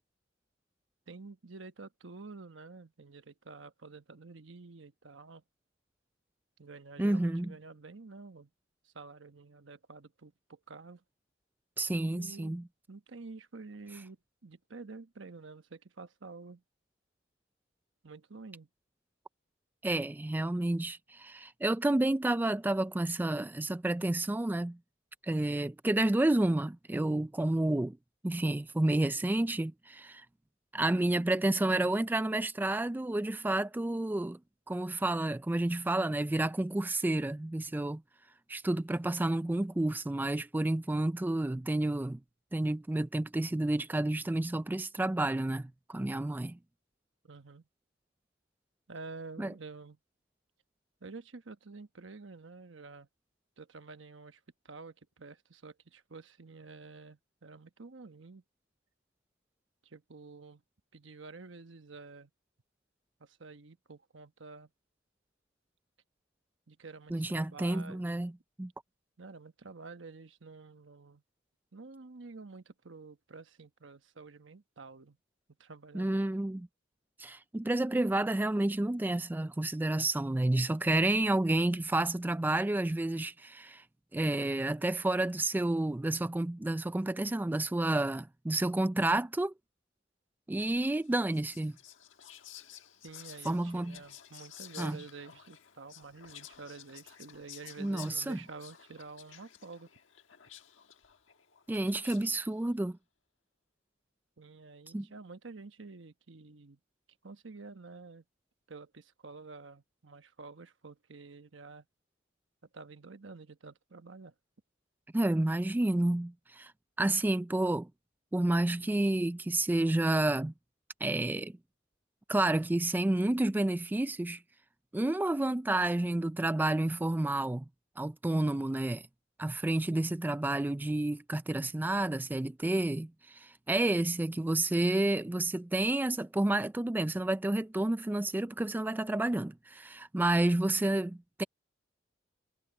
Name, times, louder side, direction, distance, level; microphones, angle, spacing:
voice 1, 1.1-5.4 6.6-8.5 8.8-11.0 12.1-12.5 12.9-14.2 14.4-16.6 18.0-18.7 47.2-47.7 48.9-50.0 51.0-53.1 53.6-58.4 59.8-60.6 60.9-62.3 63.2-64.7 66.7-68.1 69.2-71.2 71.7-75.2 75.6-76.2 93.0-99.9 104.4-106.8 107.2-108.2 108.7-111.8 112.7-114.3, right 4 dB, 70° right, 1.1 m, -49 dB
voice 2, 7.0-7.5 11.8-12.6 19.8-24.8 25.2-28.0 28.2-30.3 30.7-34.4 34.7-38.0 38.5-42.2 42.5-46.6 49.4-49.5 67.1-68.3 68.6-68.7 75.9-76.7 77.2-83.8 84.1-89.5 90.5-91.8 93.4-94.0 94.8-95.0 97.8-98.4 101.7-103.0 104.9-105.1 115.1-116.7 117.0-117.9 118.3-120.5 121.0-121.6 122.3-124.4 124.9-127.7 128.0-129.1 129.4-141.4, right 1 dB, 10° right, 0.3 m, -30 dB
Whispering, 91.0-102.5, left 11 dB, 75° left, 1.5 m, -53 dB
head